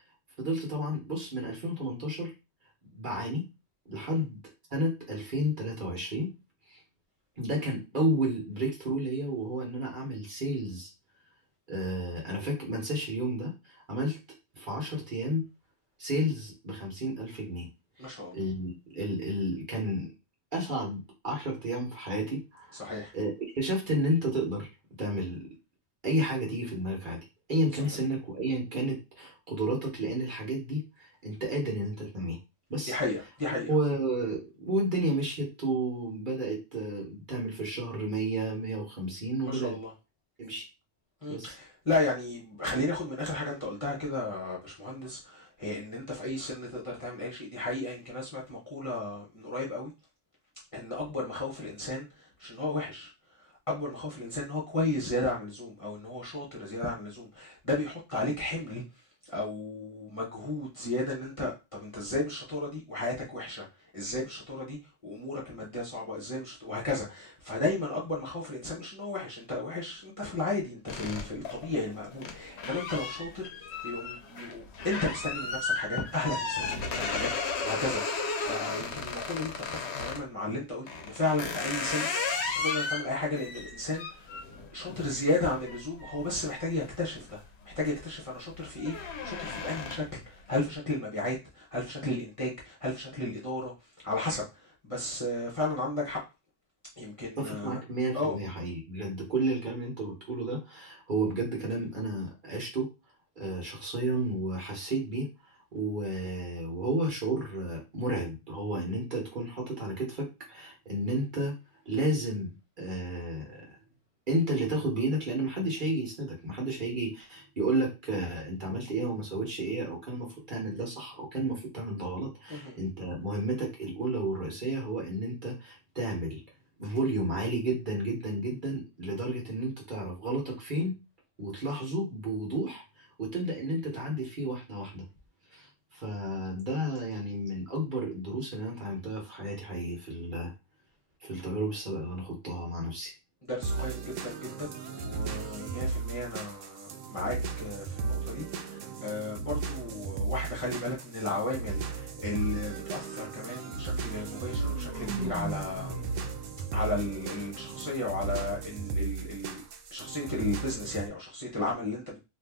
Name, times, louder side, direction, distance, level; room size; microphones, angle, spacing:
voice 1, 0.4-2.3 3.0-3.5 3.9-4.4 4.7-6.3 6.7-6.8 7.4-10.9 11.7-14.2 14.5-15.5 16.0-17.7 18.0-20.1 20.5-22.8 23.1-24.7 25.0-25.5 26.0-32.4 32.7-32.9 33.7-39.7 40.4-40.7 41.3-41.5 97.4-102.9 103.4-105.3 105.7-111.5 111.9-112.5 112.8-113.8 114.3-126.4 126.8-131.0 131.4-135.0 135.5-140.5 141.2-143.1, right 1 dB, 45° right, 1.1 m, -32 dB
voice 2, 18.0-18.4 22.8-23.1 27.8-28.0 32.9-33.7 39.4-39.9 41.2-49.9 50.7-53.1 53.4-58.8 59.3-63.7 63.9-64.8 65.0-73.5 73.8-82.1 82.5-84.4 84.7-87.4 87.6-93.7 94.0-96.2 97.0-97.8 98.1-98.4 122.5-122.8 143.4-156.0 156.7-159.6 159.9-162.2, left 2 dB, 30° left, 0.8 m, -34 dB
sound 1, 70.9-80.3 80.9-87.3 87.7-88.1 88.4-90.2, left 4 dB, 65° left, 0.9 m, -35 dB
sound 2, 143.6-161.1, right 4 dB, 90° right, 0.9 m, -35 dB
sound 3, 154.1-158.1, right 2 dB, ahead, 1.2 m, -39 dB
2.7 x 2.6 x 3.4 m
omnidirectional pair, 1.3 m